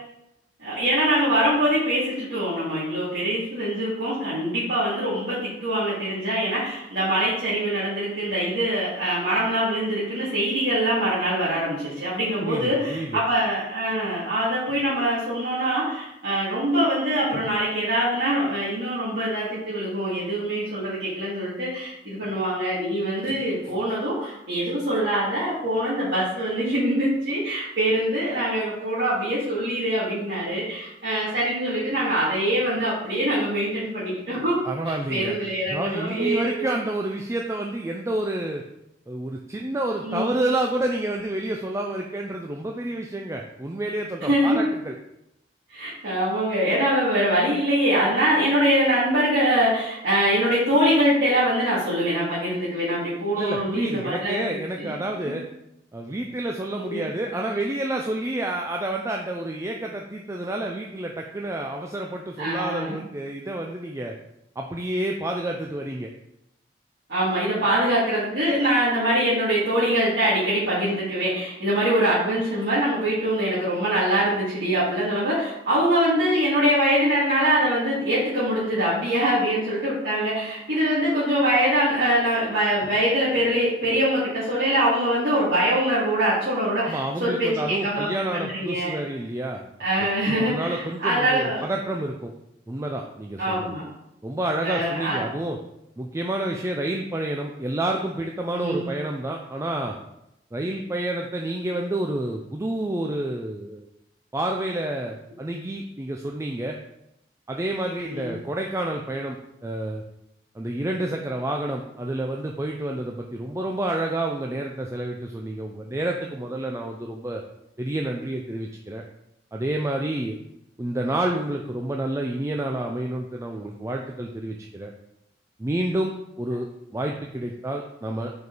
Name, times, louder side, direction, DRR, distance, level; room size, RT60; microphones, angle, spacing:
voice 1, 0.6-34.6 34.8-36.7 40.0-40.2 44.3-44.6 45.7-55.3 56.7-57.0 62.4-63.0 67.1-88.1 88.3-89.0 89.8-91.6 93.4-93.8 94.6-95.3 98.5-98.9 108.1-108.3, right 1 dB, 60° right, -12 dB, 2.3 m, -23 dB
voice 2, 12.4-13.2 34.6-35.4 35.7-38.7 39.1-45.0 53.4-55.5 55.9-64.2 64.6-66.1 86.8-89.6 90.0-90.1 90.4-92.3 92.7-93.8 94.2-95.6 96.0-100.0 100.5-103.8 104.3-106.8 107.5-109.4 109.6-110.0 110.5-117.4 117.8-119.0 119.5-120.4 120.8-124.9 125.6-126.1 126.4-128.3, right 1 dB, 15° right, 1 dB, 0.4 m, -29 dB
5.2 x 4.6 x 4.0 m, 0.85 s
head